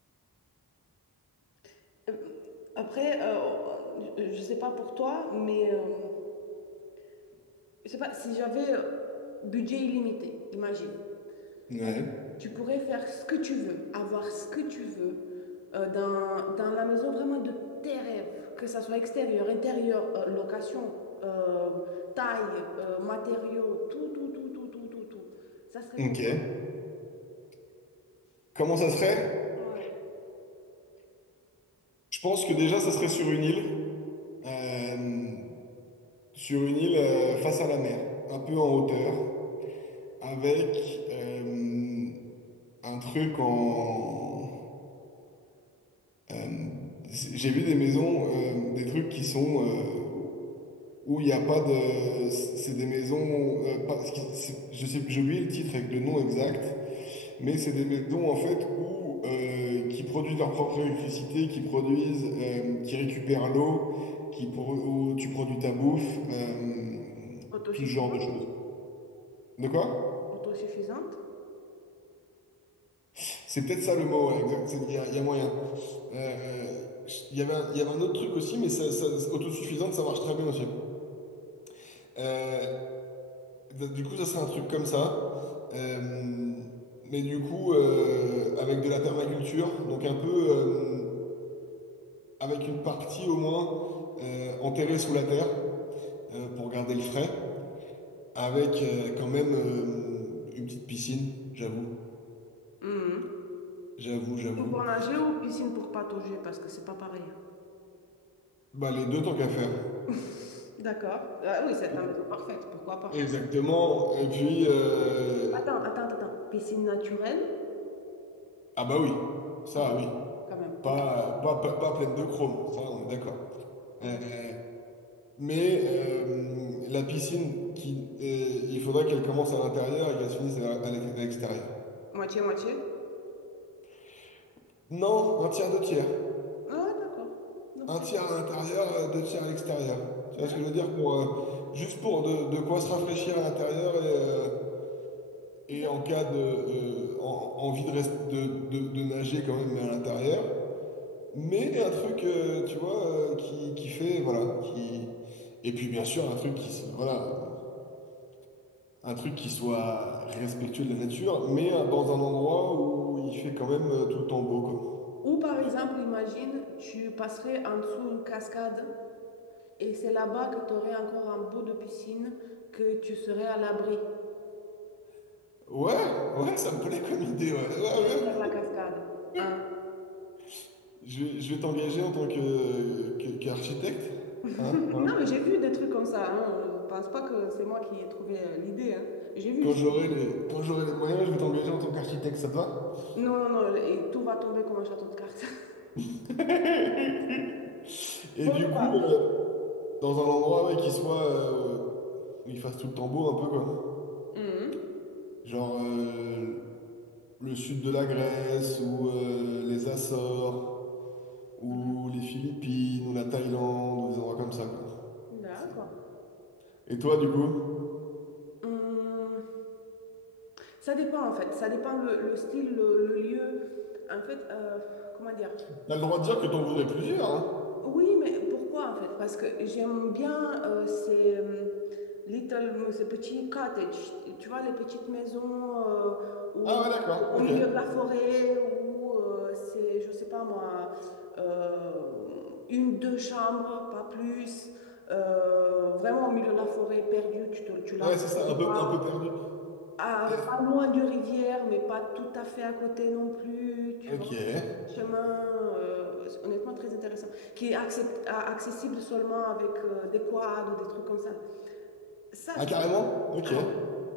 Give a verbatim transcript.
Euh, Après, euh, je je sais pas pour toi, mais euh, je sais pas, si j'avais euh, budget illimité, imagine. Ouais. Tu pourrais faire ce que tu veux, avoir ce que tu veux euh, dans, dans la maison vraiment de tes rêves, que ça soit extérieur, intérieur, euh, location, euh, taille, euh, matériaux, tout, tout, tout, tout, tout, tout, tout. Ça serait Ok. quoi? Comment ça serait? Ouais. Je pense que déjà, ça serait sur une île. Euh, sur une île euh, face à la mer, un peu en hauteur, avec euh, un truc en... euh, j'ai vu des maisons, euh, des trucs qui sont... euh, où il n'y a pas de... C'est des maisons... euh, pas- c'est- je sais, j'ai oublié le titre avec le nom exact, mais c'est des maisons en fait où, euh, qui produisent leur propre électricité, qui produisent, euh, qui récupèrent l'eau, qui pour, où tu produis ta bouffe, euh, tout ce genre de Autosuffisante? choses. De quoi? Autosuffisante? C'est peut-être ça le mot, ouais, exact, c'est- il y a, il y a moyen. Euh, Il y avait un, il y avait un autre truc aussi, mais ça, ça, autosuffisante, ça marche très bien aussi. Euh, du coup, ça serait un truc comme ça. Euh, mais du coup, euh, avec de la permaculture, donc un peu euh, avec une partie au moins euh, enterrée sous la terre euh, pour garder le frais, avec euh, quand même euh, une petite piscine, j'avoue. Mhm. J'avoue, Piscine pour j'avoue. nager ou piscine pour patauger? Parce que c'est pas pareil. Bah, les deux tant qu'à faire. D'accord. Ah oui, c'est la maison parfaite, pourquoi pas? Exactement. Et puis, euh, Attends, attends, attends. Piscine naturelle? ah bah oui, ça oui. Quand même, ok. Pas, pas, pas, pas pleine de chrome, ça on est d'accord. Euh, mais euh, la piscine, qui, euh, il faudrait qu'elle commence à l'intérieur et qu'elle se finisse à, à l'extérieur. Moitié-moitié? Non, un tiers, deux tiers. Ah, d'accord. Donc Un c'est tiers à l'intérieur, euh, deux tiers à l'extérieur. Tu vois ce que je veux dire? Pour, euh, juste pour de, de quoi se rafraîchir à l'intérieur et, euh, et en cas de euh, en- envie de, rest- de, de, de nager quand même à l'intérieur. Mais un truc, euh, tu vois, euh, qui, qui fait, voilà, qui... Et puis bien sûr, un truc qui, se- voilà, un truc qui soit respectueux de la nature, mais euh, dans un endroit où il fait quand même euh, tout le temps beau, quoi. Ou par exemple, imagine, tu passerais en dessous une cascade et c'est là-bas que tu aurais encore un bout de piscine, que tu serais à l'abri Ouais, ouais, ça me plaît comme idée, ouais. Ouais, derrière la ouais. cascade. Hein? Je, vais je vais t'engager en tant que, que- qu'architecte, hein, voilà. Non, mais j'ai vu des trucs comme ça. Hein. Je pense pas que c'est moi qui ai trouvé euh, l'idée. Hein. J'ai vu. Quand j'aurai les, quand j'aurai les moyens, je vais t'engager en tant qu'architecte, ça te va? Non, non, non, et tout va tomber comme un château de cartes. Et Bon, du coup, bah, euh, dans un endroit ouais, qui soit, euh, où il fasse tout le temps beau un peu, quoi. mhm. Genre euh, le sud de la Grèce ou euh, les Açores ou les Philippines ou la Thaïlande ou des endroits comme ça, quoi. D'accord. Et toi, du coup? Hum, Ça dépend en fait, ça dépend le, le style, le, le lieu. En fait, euh, comment dire? T'as le droit de dire que t'en voudrais plusieurs, hein? Oui, mais pourquoi en fait? Parce que j'aime bien euh, ces euh, little, ces petits cottages, tu vois, les petites maisons euh, Ah ouais, où- d'accord, au ok. milieu de la forêt, où euh, c'est, je sais pas moi, euh, une, deux chambres, pas plus, euh, vraiment au milieu de la forêt, perdu, tu, te- tu la Ouais, c'est ça, un trouves peu, un peu pas. perdu. À- pas loin du rivière, mais pas tout à fait à côté non plus, tu vois. Ok. Chemin, euh, honnêtement très intéressant, qui est accept- a- accessible seulement avec euh, des quads ou des trucs comme ça. Ça, Ah, je trouve. carrément? Ok. Ah ouais.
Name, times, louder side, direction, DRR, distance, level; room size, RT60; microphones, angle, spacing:
voice 1, 2.8-6.1 7.8-9.0 9.4-11.0 11.8-12.0 12.4-15.2 15.7-21.8 22.2-25.3 25.7-26.2 29.6-29.9 67.5-68.2 70.3-71.1 102.8-103.3 104.6-107.3 110.1-113.2 115.0-115.1 115.5-117.6 119.8-120.0 120.5-121.0 124.0-124.2 132.1-132.9 136.7-137.3 137.8-138.1 140.4-140.6 145.7-146.0 165.2-168.9 169.8-172.4 172.7-174.1 177.9-179.1 179.4-179.6 184.4-189.8 193.1-195.7 198.4-199.0 204.3-204.8 211.7-211.9 215.3-215.9 218.6-219.5 220.6-223.6 224.1-225.6 227.8-231.7 232.3-236.9 237.2-249.0 250.0-254.3 254.9-261.4 262.3-262.7 263.5-263.7, left 4 dB, 90° left, 7 dB, 0.5 m, -31 dB
voice 2, 11.7-12.1 26.0-26.5 28.6-29.3 29.8-29.9 32.2-33.7 34.4-35.5 36.3-39.2 39.7-39.9 40.2-42.2 42.8-44.6 46.3-50.3 51.1-67.4 67.7-68.4 69.6-70.0 73.2-80.7 81.8-82.7 83.7-86.7 87.0-91.1 92.4-93.7 94.2-95.6 96.0-97.4 98.3-101.9 104.0-104.8 108.7-109.8 112.0-112.1 113.1-115.6 118.8-119.2 119.7-120.1 120.8-123.4 124.0-124.5 125.4-131.7 134.0-134.4 134.9-136.2 137.9-140.1 140.4-144.5 145.7-150.5 151.3-157.6 159.0-164.8 175.7-178.3 179.3-179.5 180.5-180.7 181.0-184.2 184.6-185.1 189.6-193.2 196.0-197.6 197.9-199.3 200.0-201.9 202.5-203.8 205.4-206.6 207.4-210.6 211.6-214.9 215.6-215.8 216.9-217.6 225.9-227.5 236.7-237.6 248.0-249.3 250.3-250.4 254.1-254.7 262.6-263.7, left 2 dB, 20° left, 5 dB, 0.6 m, -29 dB
11.0 x 3.8 x 4.0 m, 2.9 s
wide cardioid pair, 60°, 40 cm